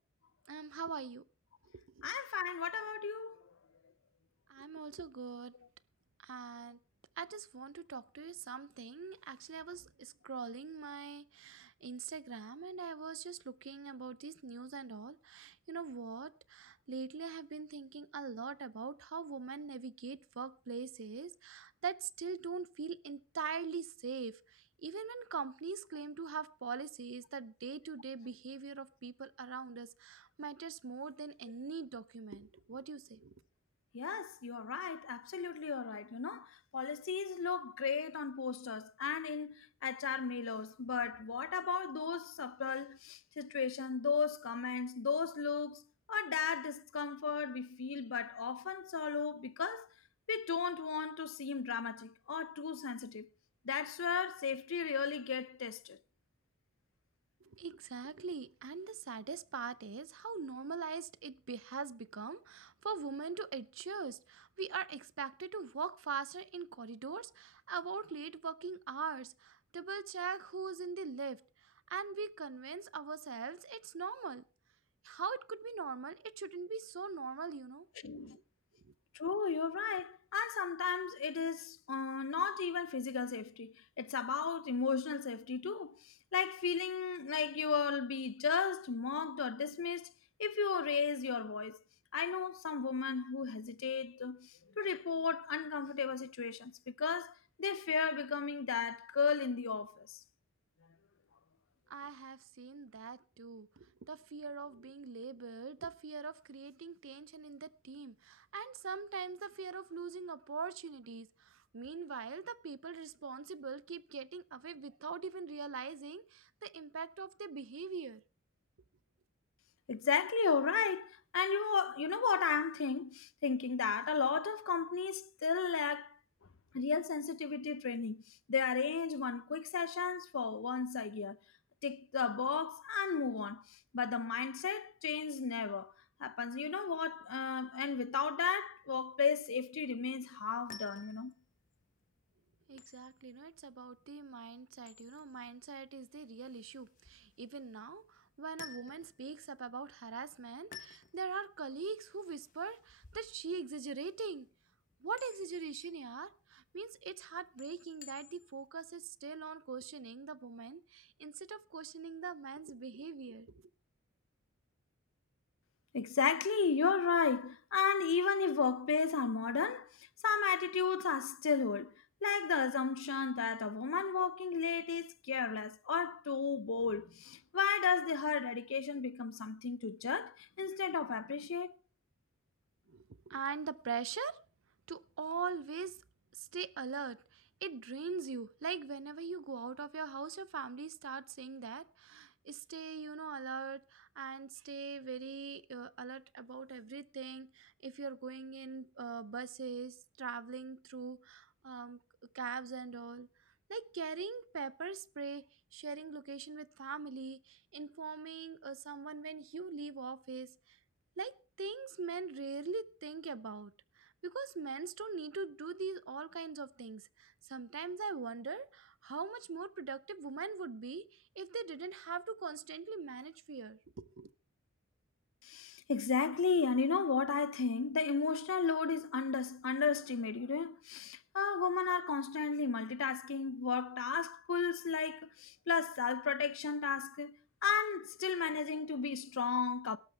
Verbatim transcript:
Um, how are you? I'm fine. What about you? I'm also good, and I just want to talk to you something. Actually, I was scrolling my Instagram and I was just looking about this news and all. You know what? Lately, I have been thinking a lot about how women navigate workplaces that still don't feel entirely safe. Even when companies claim to have policies, the day to day behavior of people around us matters more than any document. What do you say? Yes, you're right. Absolutely, you're right. You know, policies look great on posters and in H R mailers, but what about those subtle situations, those comments, those looks, or that discomfort we feel but often swallow because we don't want to seem dramatic or too sensitive? That's where safety really gets tested. Exactly, and the saddest part is how normalized it be- has become for women to adjust. We are expected to walk faster in corridors, avoid late working hours, double check who's in the lift, and we convince ourselves it's normal. How it could be normal? It shouldn't be so normal, you know. True, you're right. And sometimes it is uh, not even physical safety, it's about emotional safety too. Like feeling like you will be just mocked or dismissed if you raise your voice. I know some women who hesitate to, to report uncomfortable situations because they fear becoming that girl in the office. I have seen that too. The fear of being labeled, the fear of creating tension in the team, and sometimes the fear of losing opportunities. Meanwhile, the people responsible keep getting away without even realizing the impact of their behavior. Exactly, you're right. And you you know what I'm think, thinking that a lot of companies still lack real sensitivity training. They arrange one quick sessions for once a year, tick the box and move on. But the mindset change never happens. You know what? Um, and without that, workplace safety remains half done. You know. Exactly, no, it's about the mindset. You know, mindset is the real issue. Even now, when a woman speaks up about harassment, there are colleagues who whisper that she exaggerating. What exaggeration, yaar? Means it's heartbreaking that the focus is still on questioning the woman instead of questioning the man's behavior. Exactly, you're right. And even if workplaces are modern, some attitudes are still old, like the assumption that a woman working late is careless or too bold. Why does the, her dedication become something to judge instead of appreciate? And the pressure to always stay alert, it drains you. Like whenever you go out of your house, your family starts saying that stay, you know, alert, and stay very uh, alert about everything. If you're going in uh, buses, traveling through um, cabs and all, like carrying pepper spray, sharing location with family, informing uh, someone when you leave office, like things men rarely think about, because men don't need to do these all kinds of things. Sometimes I wonder how much more productive women would be if they didn't have to constantly manage fear. Exactly, and you know what I think? The emotional load is under, underestimated. You know? Uh, women are constantly multitasking, work task pulls like plus self protection task, and still managing to be strong,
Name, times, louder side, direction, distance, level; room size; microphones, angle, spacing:
voice 1, 0.5-1.2 1.7-2.1 4.5-5.5 6.2-6.8 7.2-33.3 57.4-74.4 75.0-77.9 78.2-78.4 101.9-118.2 142.7-154.5 155.0-163.6 182.9-184.4 184.9-186.0 186.3-202.0 202.3-203.3 203.7-205.4 205.7-210.8 211.2-211.3 211.6-213.7 214.0-224.3, right 5 dB, 75° right, 0.6 m, -42 dB
voice 2, 2.0-3.5 33.9-45.8 46.1-49.9 50.3-53.3 53.6-56.0 78.0-78.4 79.1-86.0 86.3-90.1 90.4-91.8 92.1-100.2 119.9-126.2 126.7-128.2 128.5-131.4 131.8-133.6 133.9-135.9 136.2-141.3 165.9-169.9 170.2-171.9 172.2-181.7 225.4-237.4 237.6-240.0, left 6 dB, 80° left, 0.6 m, -34 dB
sound 1, 140.4-158.7, left 7 dB, 40° left, 1.1 m, -57 dB
18.0 x 12.5 x 3.4 m
head